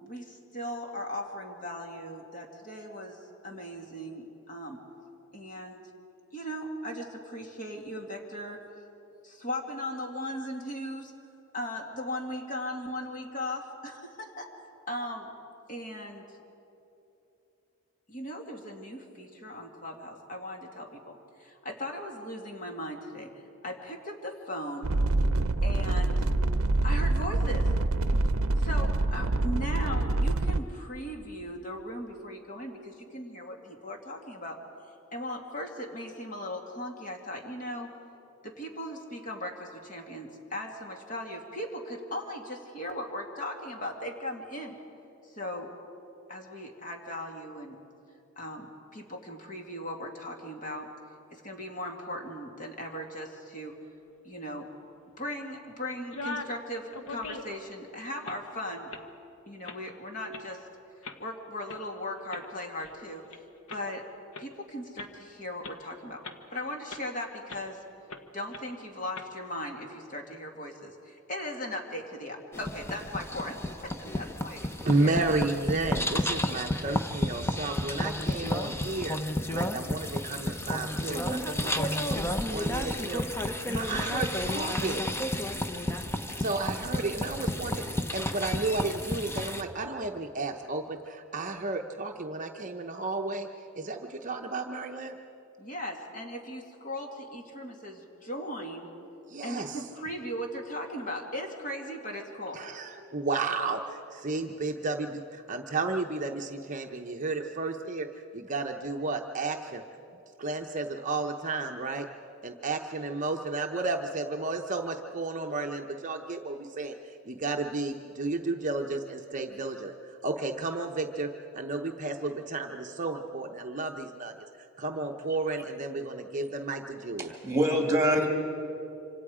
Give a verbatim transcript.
We still are offering value. That today was amazing. Um, and, you know, I just appreciate you and Victor swapping on the ones and twos, uh, the one week on, one week off. um, and, you know, there's a new feature on Clubhouse I wanted to tell people. I thought I was losing my mind today. I picked up the phone and I heard voices. So um, now you can preview the room before you go in because you can hear what people are talking about. And while at first it may seem a little clunky, I thought, you know, the people who speak on Breakfast with Champions add so much value. If people could only just hear what we're talking about, they'd come in. So as we add value and um, people can preview what we're talking about, it's going to be more important than ever just to, you know, bring bring John, constructive conversation, have our fun. You know, we, we're not just, we're, we're a little work hard, play hard too, but people can start to hear what we're talking about. But I wanted to share that because don't think you've lost your mind if you start to hear voices. It is an update to the app. Okay, that's my chorus. That's my... Mary, then, this is my personal song. When I came on here, I wanted to So I heard it, and I was wondering, and but I knew I didn't do anything. I'm like, I don't have any apps open. I heard talking when I came in the hallway. Is that what you're talking about, Mary Lynn? Yes, and if you scroll to each room, it says join, yes. And you can preview what they're talking about. It's crazy, but it's cool. Wow. See, Big W, I'm telling you, B W C Champion, you heard it first here. You got to do what? Action. Glenn says it all the time, right? And action and motion, whatever says, but there's so much going on, Marilyn, but y'all get what we're saying. You got to be, do your due diligence and stay diligent. Okay, come on, Victor. I know we passed a little bit of time, but it's so important. I love these nuggets. Come on, pour in, and then we're going to give the mic to Julie. Well done.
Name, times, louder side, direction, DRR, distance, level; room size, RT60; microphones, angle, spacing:
voice 1, 0.0-4.8 5.3-5.8 6.3-8.6 9.2-11.1 11.5-14.5 14.9-15.3 15.7-16.2 18.1-23.3 23.6-24.9 25.6-26.2 26.8-27.7 28.6-34.6 35.1-37.9 38.4-44.8 45.2-45.7 46.3-47.8 48.4-50.9 51.3-53.7 54.2-54.7 55.2-58.9 59.5-60.7 61.2-63.2 63.7-64.0 64.4-66.2 66.5-67.8 68.3-73.6 73.8-74.6 75.0-75.1 95.6-98.9 99.4-102.6, left 1 dB, 35° left, 2 dB, 2.3 m, -38 dB
sound 1, 24.8-30.6, right 2 dB, 70° right, 0.7 m, -26 dB
sound 2, 56.0-56.6 56.9-57.7 58.1-58.5 58.9-59.1 59.7-59.9 60.3-60.4 61.0-61.2 61.7-61.8 62.3-63.4 63.7-63.8 64.3-64.4 65.0-65.1 65.6-65.7 66.2-66.5 66.9-67.0 67.5-67.7 68.1-68.2 68.5-68.6 69.1-69.3, left 3 dB, 65° left, 1.3 m, -40 dB
sound 3, 72.5-89.6, left 1 dB, 10° left, 0.8 m, -32 dB
voice 2, 74.8-85.1 86.4-93.5 93.8-95.1 99.3-99.8 102.5-108.1 108.3-109.8 110.4-112.1 112.4-124.3 124.8-127.3, right 3 dB, 35° right, 4 dB, 0.8 m, -32 dB
voice 3, 127.2-128.4, equal, 15° right, 2 dB, 2.5 m, -25 dB
26.5 x 26.0 x 4.9 m, 3.0 s
head